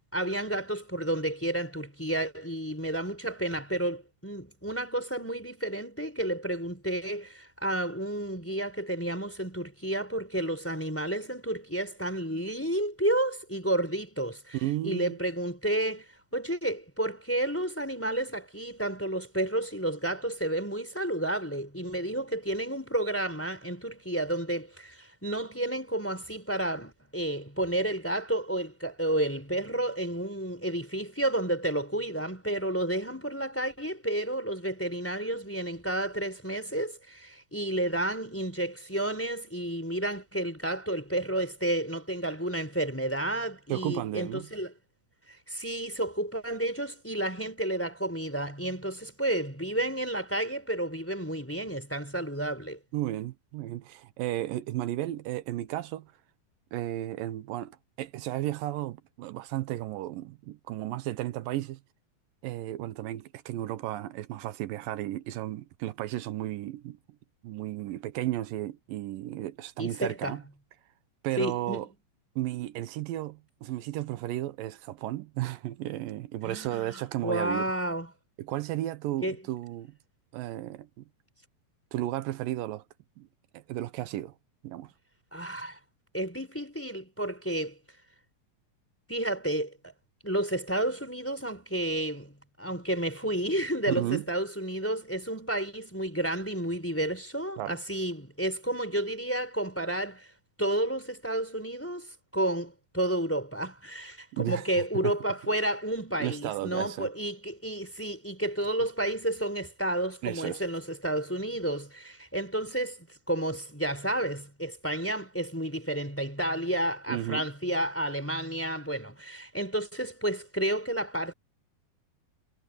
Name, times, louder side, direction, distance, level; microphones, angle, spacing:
voice 1, 0.1-14.6 14.8-44.7 45.5-52.8 69.8-70.4 71.4-71.8 76.4-78.1 79.2-79.4 85.3-85.8 86.1-87.8 89.1-89.9 90.2-100.3 100.6-121.3, right 1 dB, 5° left, 3.2 m, -31 dB
voice 2, 14.5-15.2 43.7-44.5 52.9-56.1 56.7-61.8 62.4-67.0 67.4-70.4 71.2-71.9 72.4-77.7 78.4-79.9 80.3-81.0 81.9-82.8 83.2-83.3 83.5-84.4 84.6-84.9 93.9-94.3 97.6-97.8 104.3-105.1 106.2-107.1 110.2-110.6 117.1-117.4, right 14 dB, 85° right, 2.6 m, -34 dB
omnidirectional pair, 4.0 m